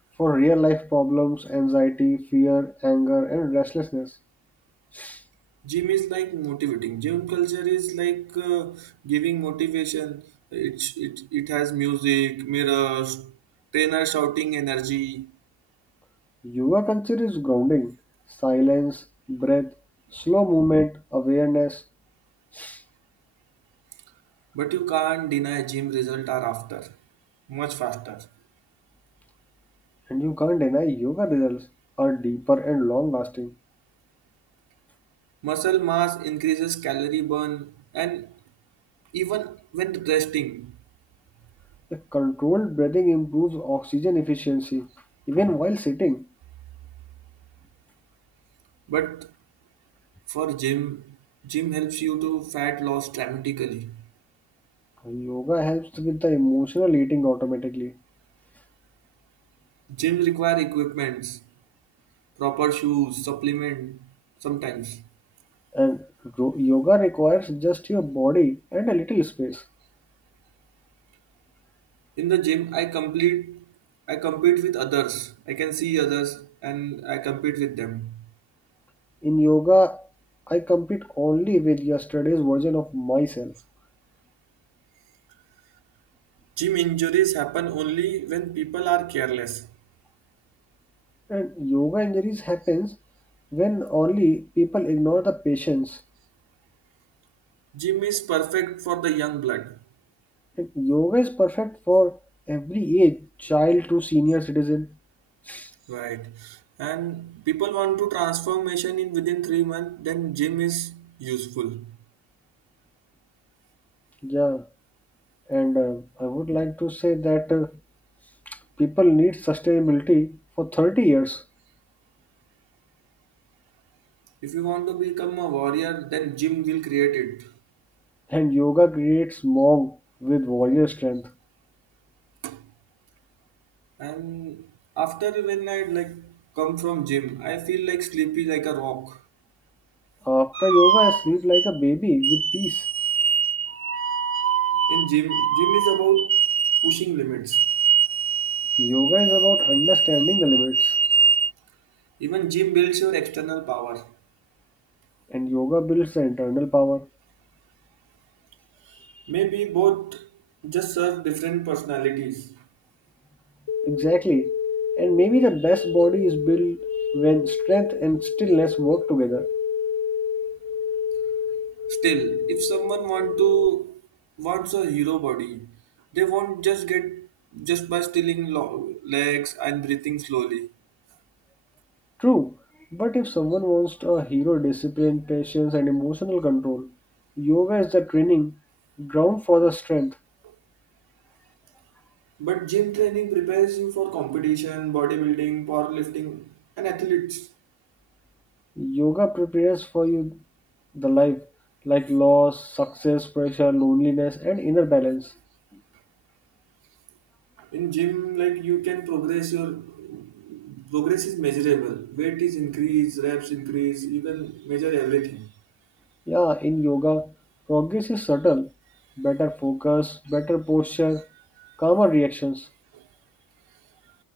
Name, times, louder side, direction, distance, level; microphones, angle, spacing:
voice 1, 0.2-4.1 4.9-5.2 16.4-18.0 18.4-19.7 20.1-21.8 22.5-22.8 30.1-31.7 32.0-33.5 41.9-44.9 45.3-46.2 55.0-57.9 65.7-69.6 79.2-80.0 80.5-83.5 91.3-93.0 93.5-96.0 100.6-102.2 102.5-105.0 105.5-105.7 114.2-114.7 115.5-117.8 118.5-121.4 128.3-131.3 140.3-142.9 148.8-150.9 155.3-157.1 163.8-164.5 165.0-166.8 167.1-169.5 182.2-182.6 182.9-186.9 187.4-188.6 189.0-190.1 198.8-200.4 200.9-201.5 201.8-205.3 216.3-217.3 217.7-218.7 219.2-221.3 221.8-222.7, equal, 5° left, 2.7 m, -22 dB
voice 2, 5.6-13.3 13.7-15.3 24.5-27.0 27.5-28.3 35.4-38.4 39.1-40.8 48.9-49.4 50.3-51.2 51.4-54.0 59.9-61.4 62.4-64.0 64.4-65.0 72.2-73.7 74.1-78.2 86.6-89.7 97.7-99.8 105.9-112.0 124.4-127.5 132.4-132.6 134.0-134.7 135.0-139.2 144.9-146.4 146.8-147.6 152.2-154.1 159.3-160.3 160.6-162.5 172.0-174.0 174.4-175.7 176.1-180.7 192.4-197.5 207.7-215.5, right 14 dB, 65° right, 5.1 m, -25 dB
sound 1, 140.5-141.7 142.2-147.0 147.5-151.5, right 7 dB, 25° right, 1.2 m, -22 dB
sound 2, 163.7-173.7, left 8 dB, 45° left, 2.3 m, -27 dB
supercardioid pair, 90°, 47 cm